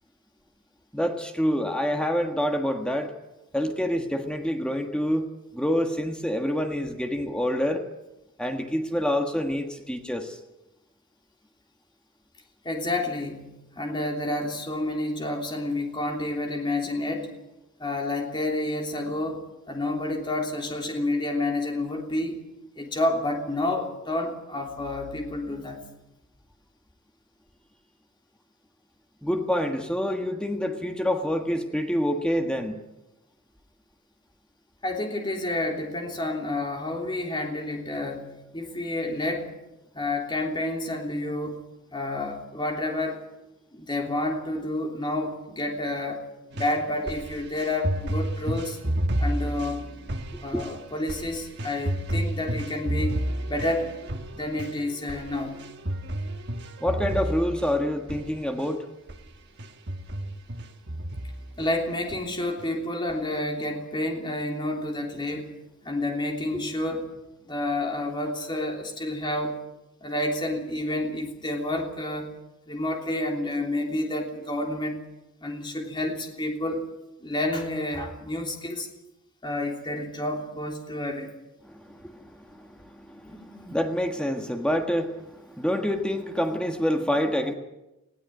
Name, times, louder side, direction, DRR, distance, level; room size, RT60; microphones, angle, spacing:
voice 1, 0.9-3.1 3.5-5.3 5.5-7.8 8.4-10.4 29.2-32.8 50.5-50.6 56.8-58.8 81.6-87.5, equal, 5° left, 4 dB, 1.4 m, -27 dB
voice 2, 12.6-17.3 17.8-22.4 22.8-25.9 34.8-39.5 39.9-41.6 41.9-43.3 43.7-46.3 46.5-48.8 49.2-49.8 50.4-53.2 53.5-54.0 54.3-55.7 61.6-65.6 65.8-67.1 67.4-69.6 70.0-72.3 72.7-75.0 75.4-76.8 77.2-78.9 79.4-81.3 83.3-83.8, left 1 dB, 20° left, 2 dB, 3.2 m, -29 dB
sound 1, 46.5-58.7 59.1-59.3 59.6-61.7 62.1-62.7 63.1-63.2, right 1 dB, 50° right, 1.3 m, -31 dB
20.0 x 16.0 x 9.0 m, 0.96 s
head